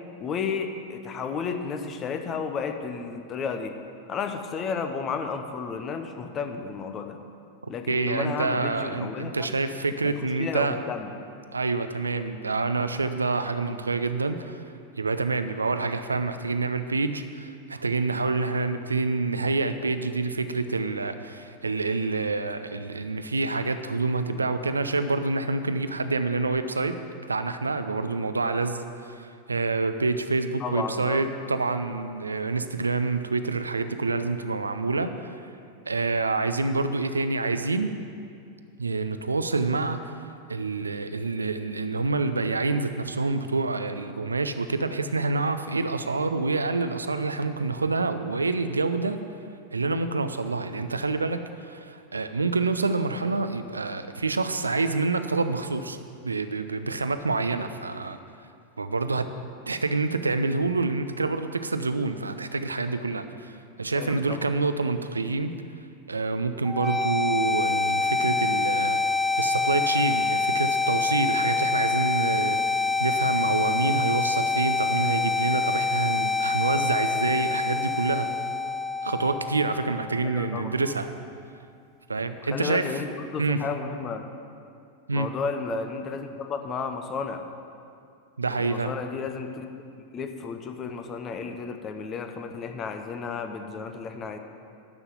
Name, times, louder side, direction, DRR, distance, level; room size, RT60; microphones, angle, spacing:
voice 1, 0.2-3.7 4.1-7.2 7.7-9.5 10.0-11.1 30.6-31.2 63.9-64.5 80.2-80.7 82.5-84.3 85.1-87.4 88.6-89.7 90.1-94.4, left 5 dB, 30° left, 7 dB, 0.9 m, -32 dB
voice 2, 7.9-10.7 11.5-14.6 15.0-27.0 27.3-35.4 35.9-37.9 38.8-40.1 40.5-49.2 49.7-56.0 56.2-58.2 58.8-59.3 59.7-65.5 66.1-69.0 69.4-78.3 79.0-81.1 82.1-82.9 83.4-83.7 85.1-85.3 88.4-88.9, right 3 dB, 80° right, 9 dB, 0.5 m, -27 dB
sound 1, 66.6-80.6, left 4 dB, 5° left, 0.4 m, -26 dB
12.0 x 5.6 x 8.2 m, 2.4 s
figure-of-eight pair, 90°, 0 cm